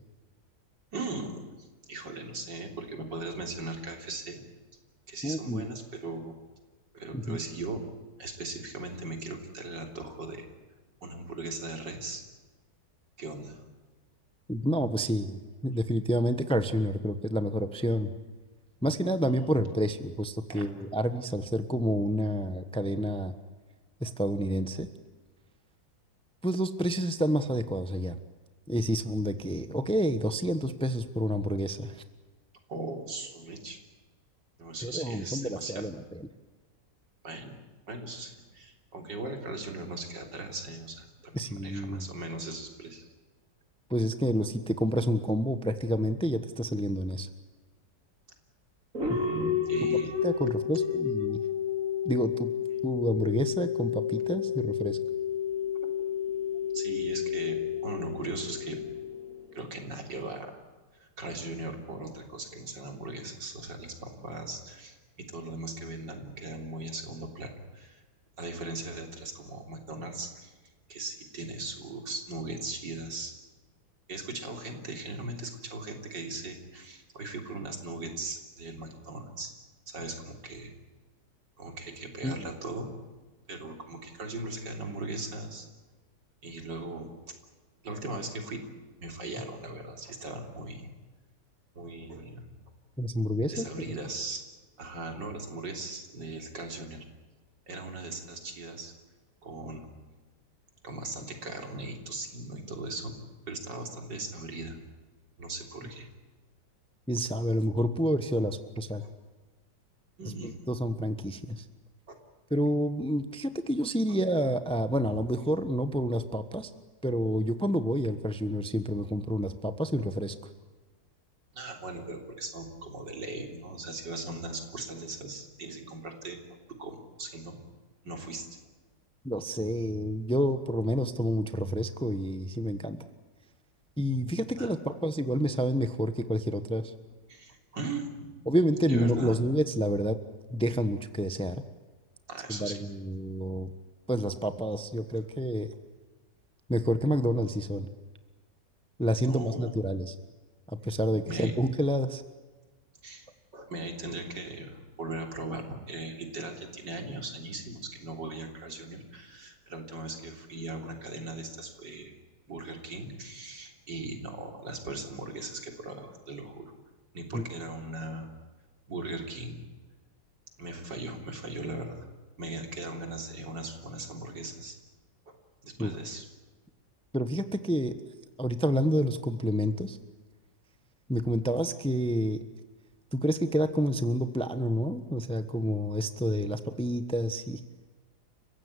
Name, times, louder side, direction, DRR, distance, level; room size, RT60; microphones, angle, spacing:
voice 1, 0.9-4.4 5.1-6.3 6.9-7.8 8.2-10.5 11.0-12.2 13.2-13.6 19.3-19.5 20.5-20.6 32.7-33.8 34.6-35.9 37.2-37.6 37.9-43.1 49.0-50.1 55.8-55.9 56.7-58.8 59.5-60.6 61.0-68.0 68.4-70.5 70.9-73.3 74.1-79.5 79.9-80.7 81.6-82.9 83.5-85.7 86.4-87.1 87.8-88.7 89.0-90.9 91.7-92.5 93.5-94.4 94.8-97.1 97.7-98.9 99.4-99.9 100.8-103.2 103.5-104.8 105.4-106.1 109.0-109.1 110.2-110.6 112.1-112.2 121.5-127.6 128.0-128.5 134.6-135.0 137.3-138.3 138.9-139.4 142.3-142.8 149.3-149.7 151.3-151.5 153.0-153.3 153.5-162.1 162.5-166.7 167.1-168.3 168.9-169.6 170.6-172.1 172.4-174.8 175.6-176.3, right 2 dB, 80° right, 4 dB, 4.1 m, -39 dB
voice 2, 5.2-5.7 7.1-7.4 14.5-18.1 18.8-23.3 24.0-24.9 26.4-28.2 28.7-32.0 34.8-36.3 41.3-42.0 43.9-47.3 49.1-49.5 50.2-51.4 52.0-52.5 52.8-55.0 82.2-82.5 93.0-93.7 107.1-109.0 110.4-111.6 112.5-116.7 117.0-120.4 129.2-133.0 134.0-136.9 138.5-140.2 140.5-141.6 142.5-143.7 144.1-145.7 146.7-147.9 149.0-150.1 150.7-152.2 167.3-167.4 175.8-175.9 177.1-177.9 178.4-180.0 181.1-182.4 183.1-187.6, equal, 5° left, 10 dB, 1.0 m, -29 dB
sound 1, 48.9-59.6, left 8 dB, 50° right, 3.3 m, -31 dB
30.0 x 16.0 x 9.8 m, 1.3 s
omnidirectional pair, 1.9 m